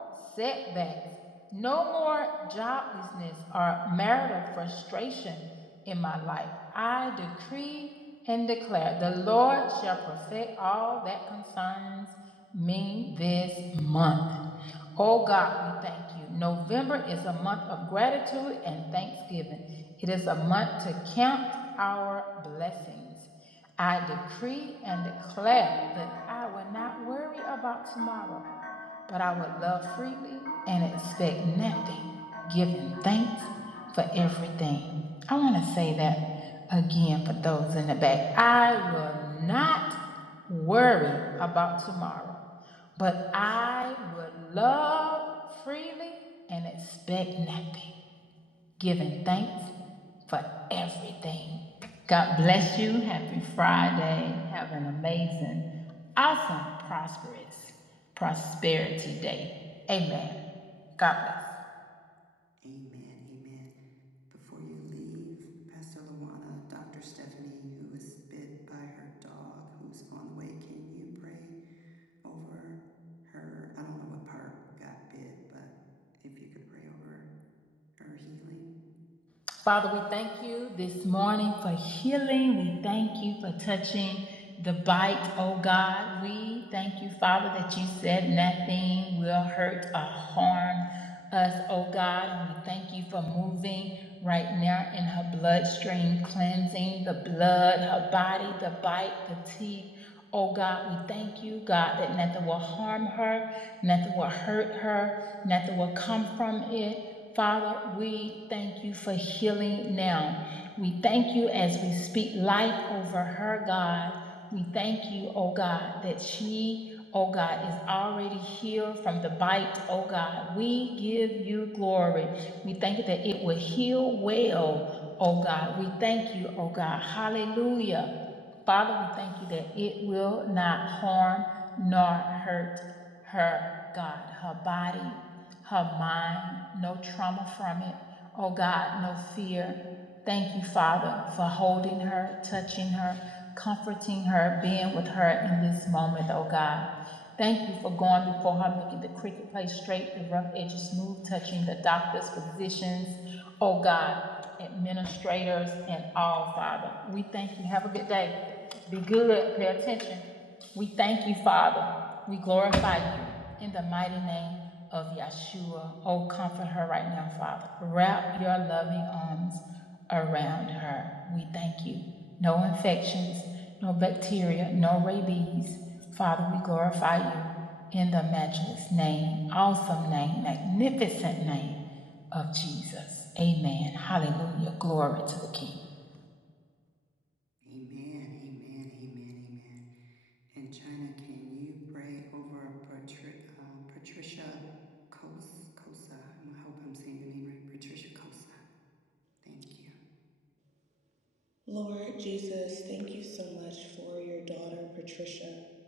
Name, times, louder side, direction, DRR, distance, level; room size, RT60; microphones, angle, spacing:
voice 1, 0.4-1.0 1.5-5.4 5.9-7.9 8.2-12.1 12.5-21.4 21.8-23.2 23.8-28.4 29.1-32.1 32.4-33.5 33.9-35.0 35.2-39.8 40.5-42.4 43.0-45.2 45.5-46.2 46.5-47.9 48.8-49.5 50.3-50.4 50.7-55.6 56.2-57.7 58.2-59.5 59.9-60.3 61.0-61.3 79.6-105.1 105.4-107.0 107.3-114.1 114.5-116.8 117.1-128.1 128.7-131.4 131.8-132.7 133.2-133.6 133.9-135.2 135.6-137.9 138.3-139.8 140.3-154.2 154.6-158.3 158.7-160.2 160.6-161.9 162.3-164.6 164.9-169.6 170.1-172.1 172.4-175.8 176.1-177.5 177.9-181.8 182.3-185.7, equal, 5° left, 5 dB, 1.5 m, -29 dB
Moving Light, 24.9-34.8, equal, 55° left, 4.3 m, -41 dB
voice 2, 62.6-63.7 64.3-72.8 73.2-75.7 76.2-77.3 78.0-78.7 187.6-194.6 195.1-198.6 199.4-200.0, right 1 dB, 75° right, 3 dB, 3.2 m, -47 dB
voice 3, 201.7-205.6, right 1 dB, 35° right, 4 dB, 2.3 m, -40 dB
26.5 x 13.0 x 10.0 m, 2.1 s
head